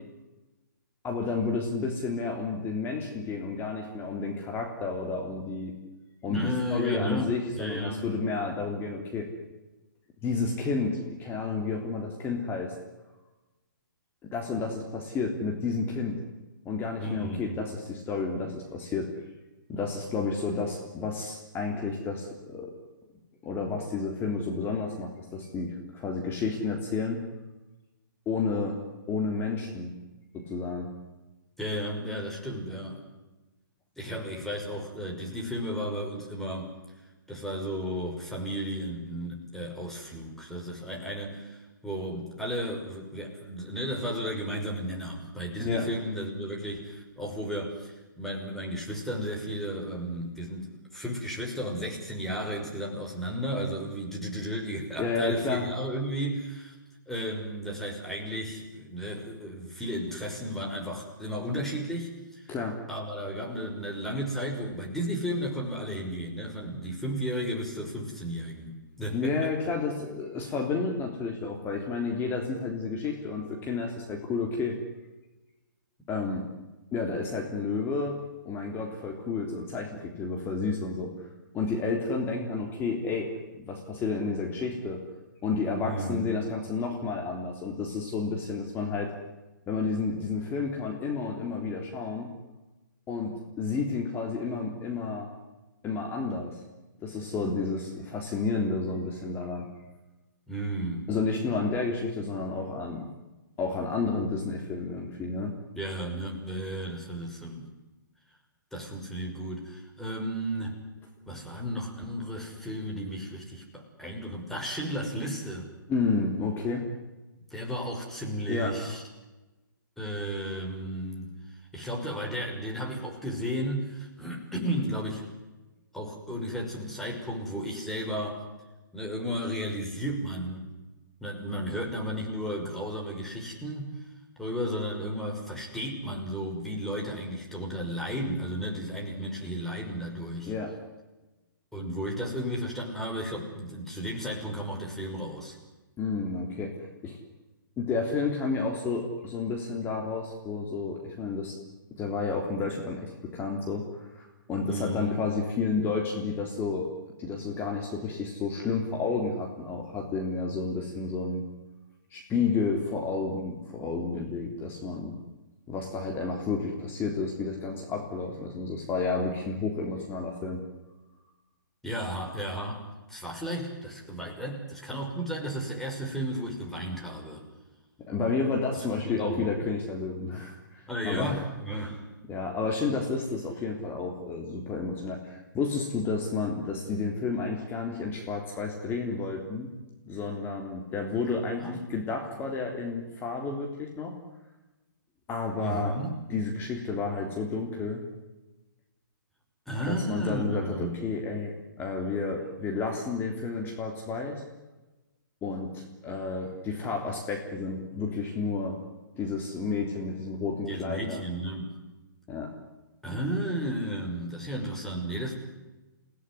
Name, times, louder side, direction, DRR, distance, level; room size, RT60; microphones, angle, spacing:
voice 1, 1.0-5.7 6.2-9.3 10.2-12.7 14.3-16.2 16.7-19.1 19.7-22.7 23.4-27.2 28.3-28.8 29.1-29.9 30.3-30.9 45.6-45.9 55.0-55.7 62.5-62.8 69.1-74.8 76.1-76.5 76.9-78.2 78.5-81.1 81.5-83.3 83.7-85.0 85.4-89.1 89.7-92.3 93.1-95.3 95.8-96.6 97.0-99.7 101.1-103.1 103.6-105.5 115.9-116.8 118.5-118.9 140.5-140.7 146.0-147.2 147.8-151.6 152.0-156.9 157.2-161.4 162.1-165.2 165.7-170.6 178.1-181.4 182.3-189.7 190.0-194.1 195.3-196.0 196.3-198.0 199.9-204.4 205.4-208.8 209.2-211.2 212.3-212.5, left 4 dB, 20° left, 1 dB, 3.5 m, -31 dB
voice 2, 6.2-8.1 17.0-17.6 31.6-33.0 34.0-36.7 37.3-56.7 57.1-62.5 62.9-68.7 69.0-69.5 85.8-86.3 100.5-101.1 105.7-107.7 108.7-110.8 111.3-115.7 117.5-119.0 120.0-121.3 121.7-125.3 125.9-128.4 128.9-130.7 131.2-134.0 134.4-140.5 141.7-145.6 154.6-155.2 171.8-172.8 173.1-177.4 179.0-179.5 180.9-182.0 191.6-191.8 195.6-196.2 199.7-201.0 210.7-211.7 213.0-215.3, equal, 5° left, -1 dB, 5.9 m, -33 dB
29.5 x 17.0 x 9.8 m, 1.1 s
figure-of-eight pair, 130°, 11 cm